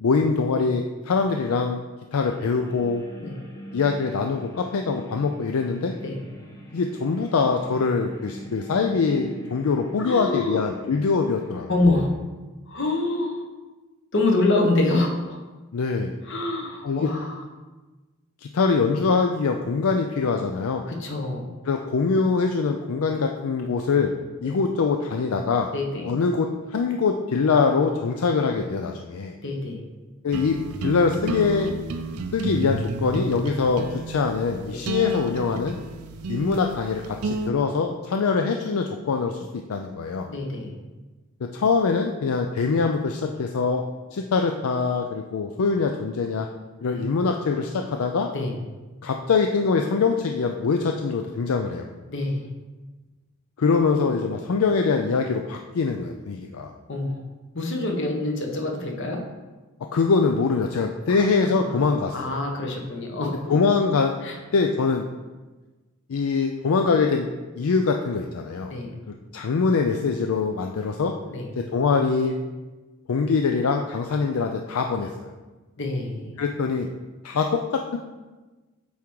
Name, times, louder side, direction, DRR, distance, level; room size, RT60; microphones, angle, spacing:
voice 1, 0.0-1.8 2.1-3.0 3.7-5.9 6.7-11.7 15.7-16.1 16.8-17.1 18.4-20.9 21.7-24.1 24.4-25.7 26.0-29.3 30.2-31.7 32.3-35.7 36.3-40.3 41.5-43.8 44.1-46.5 46.8-48.3 49.0-51.9 53.6-56.7 59.9-62.4 63.5-64.1 64.5-65.1 66.1-67.3 67.6-68.7 69.3-71.1 71.6-72.4 73.1-75.3 76.4-76.9 77.2-78.0, left 4 dB, 75° left, 4 dB, 0.4 m, -23 dB
sound 1, 2.2-12.1, equal, 15° left, 0.9 m, -43 dB
voice 2, 10.0-10.6 11.7-12.1 12.7-13.4 14.1-15.4 16.2-17.4 20.9-21.5 24.4-24.5 25.7-26.1 29.4-29.8 34.7-34.9 40.3-40.8 46.9-47.0 48.3-48.5 52.1-52.5 56.9-57.2 57.5-59.2 61.1-61.3 61.6-61.8 62.1-63.5 64.2-64.4 68.7-68.9 71.3-71.5 75.8-76.4, left 2 dB, 60° left, 2 dB, 1.1 m, -26 dB
sound 2, 30.3-37.5, right 2 dB, 90° right, 0.5 m, -32 dB
8.4 x 3.6 x 4.6 m, 1.2 s
head